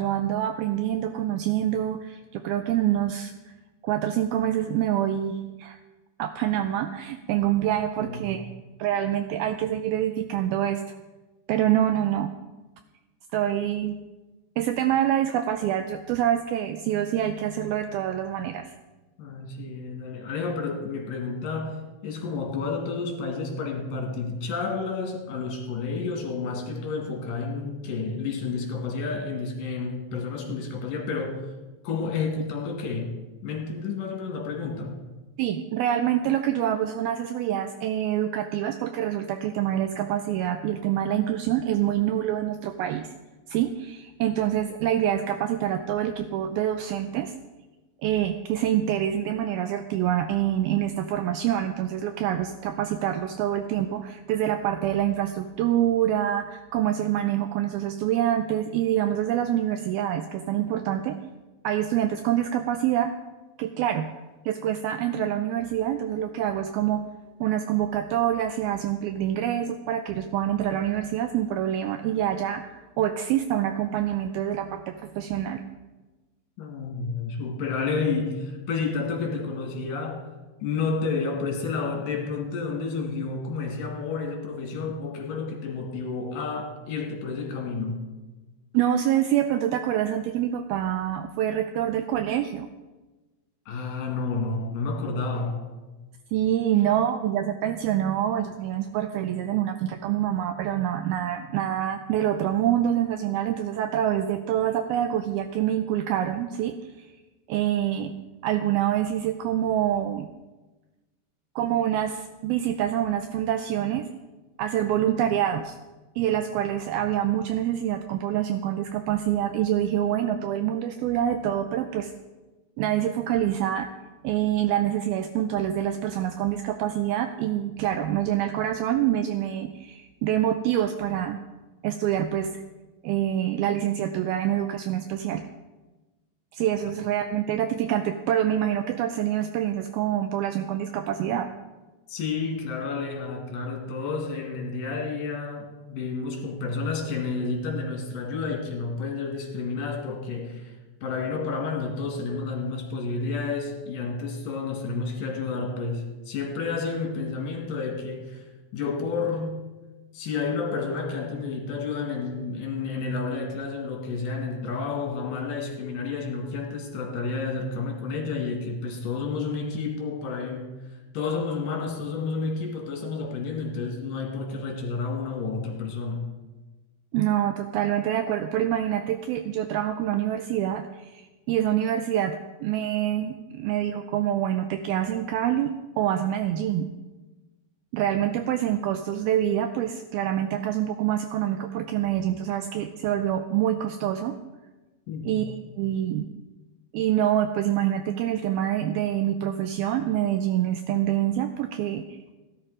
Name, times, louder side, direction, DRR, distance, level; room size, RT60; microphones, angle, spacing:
voice 1, 0.0-3.5 3.8-5.8 6.2-8.5 8.8-10.8 11.5-12.3 13.3-14.0 14.6-18.7 35.4-43.1 43.5-47.4 48.0-61.2 61.6-63.1 63.6-64.1 64.5-67.0 67.4-75.6 88.7-92.7 96.3-107.1 107.5-108.1 108.4-110.3 111.6-114.1 114.6-115.8 116.2-122.1 122.8-123.9 124.2-131.4 131.8-132.6 133.0-135.4 136.5-141.5 177.1-186.9 187.9-194.4 195.3-196.3 196.9-202.3, right 11 dB, 90° right, 9 dB, 2.1 m, -26 dB
voice 2, 8.0-8.3 19.2-31.4 31.8-33.1 33.4-35.0 76.6-80.3 80.6-88.0 93.7-95.6 142.1-150.8 151.0-159.7 160.1-170.7 171.1-176.3 195.1-195.4, left 4 dB, 60° left, 2 dB, 3.4 m, -30 dB
16.5 x 11.5 x 4.9 m, 1.2 s
omnidirectional pair, 5.0 m